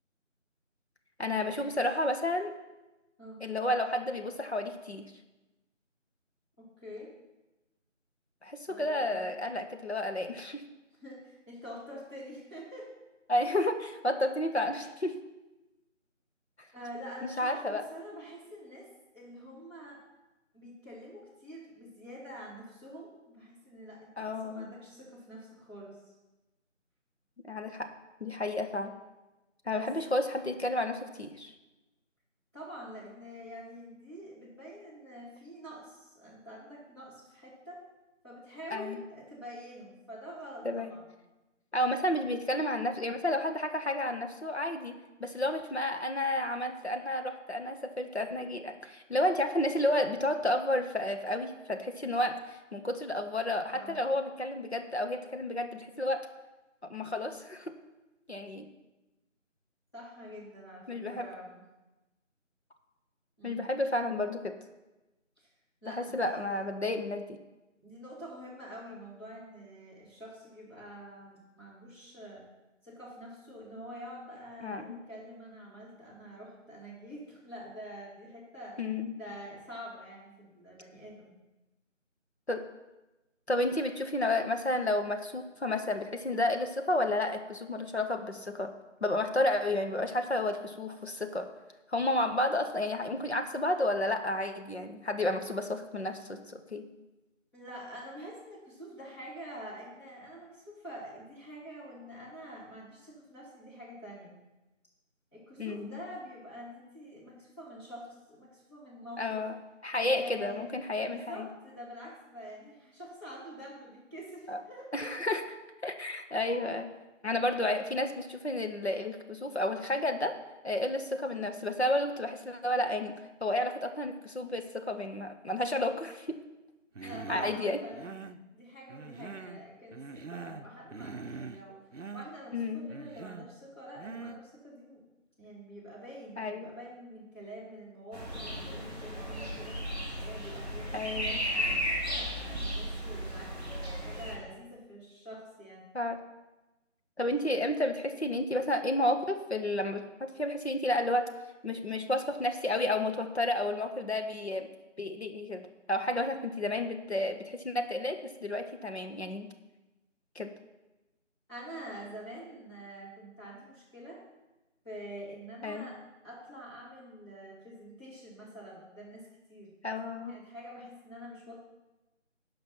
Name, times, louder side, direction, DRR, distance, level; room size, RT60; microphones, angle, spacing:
voice 1, 1.2-2.5 3.4-5.1 8.4-10.6 13.3-15.2 17.2-17.8 24.2-24.7 27.4-27.9 28.2-28.9 29.7-31.5 38.7-39.0 40.6-40.9 41.7-44.9 45.2-56.3 56.8-57.7 58.3-58.7 60.9-61.3 63.4-64.5 65.9-67.4 74.6-75.0 78.8-79.1 82.5-82.6 83.5-88.7 89.0-91.5 91.9-96.9 105.6-106.0 109.2-109.5 109.8-111.5 114.5-114.6 114.9-115.4 115.8-116.9 117.2-120.4 120.6-126.4 127.3-127.8 132.5-132.9 136.4-136.7 140.9-141.4 145.9-146.2 147.2-151.3 151.6-154.7 155.0-159.5 160.3-160.5 165.6-165.9 169.8-170.4, left 1 dB, 55° left, 5 dB, 1.0 m, -31 dB
voice 2, 6.6-7.1 8.7-9.3 11.0-12.9 16.7-18.9 19.1-20.0 20.5-26.1 29.7-29.9 32.5-37.8 38.2-41.1 53.7-54.0 59.9-61.6 63.4-63.7 65.4-65.5 65.8-66.6 67.8-72.5 72.8-78.8 79.1-81.3 97.5-104.4 105.3-109.4 109.9-110.7 111.0-115.2 127.0-128.1 128.5-131.8 132.1-135.0 135.4-139.8 140.1-145.8 161.5-164.2 164.8-166.0 166.2-169.7 170.3-171.6, equal, 20° left, -11 dB, 3.0 m, -46 dB
Human voice, 127.0-127.6 127.9-128.4 128.9-129.6 129.9-130.7 130.9-131.6 131.9-132.3 132.9-133.5 134.0-134.4, right 4 dB, 70° right, 0.6 m, -43 dB
sound 1, 138.1-144.4, equal, 30° right, 2.6 m, -34 dB
11.5 x 5.2 x 5.9 m, 1.1 s
figure-of-eight pair, 175°, 38 cm